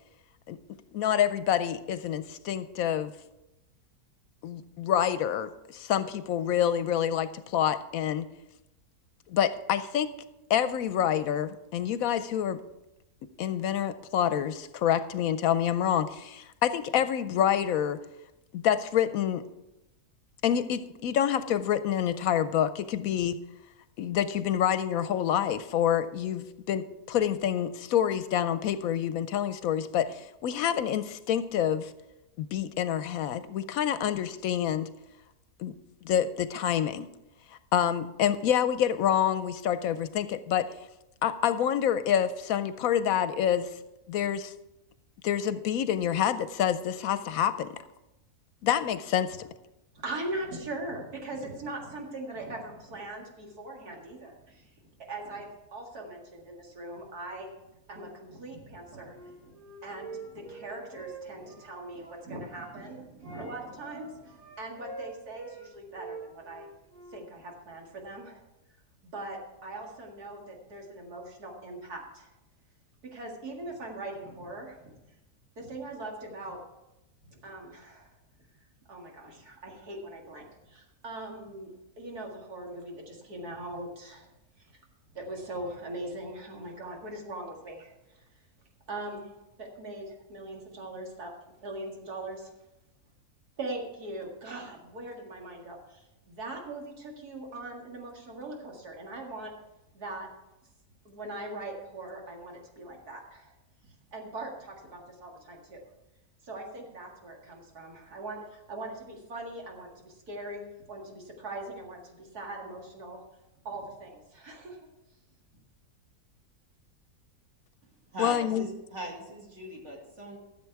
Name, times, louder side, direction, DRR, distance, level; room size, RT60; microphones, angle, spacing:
voice 1, 0.9-3.1 4.4-8.2 9.3-10.1 10.5-12.6 13.4-18.0 18.5-19.4 20.4-23.4 24.0-31.9 32.4-34.9 35.6-35.7 36.0-37.1 37.5-40.7 41.2-43.7 44.1-44.5 45.2-47.7 48.6-49.4 118.2-118.7, left 9 dB, 70° left, 13 dB, 0.9 m, -27 dB
voice 2, 49.9-54.7 55.0-57.5 57.9-66.7 67.1-68.4 69.0-72.3 73.1-74.9 75.6-76.6 77.4-78.1 78.9-81.7 82.0-84.3 84.6-84.7 85.1-88.2 88.9-89.3 89.6-91.3 91.6-92.4 93.6-99.5 99.9-100.3 101.0-103.5 103.8-105.8 106.4-110.6 110.9-113.2 113.6-114.8, right 2 dB, 85° right, 0 dB, 2.5 m, -41 dB
Wind instrument woodwind instrument, 59.1-62.7 63.2-65.7 65.9-67.2, right 4 dB, 70° right, 3.9 m, -45 dB
voice 3, 117.8-120.4, right 1 dB, 50° right, -1 dB, 2.7 m, -40 dB
13.5 x 7.4 x 4.6 m, 0.95 s
omnidirectional pair, 1.6 m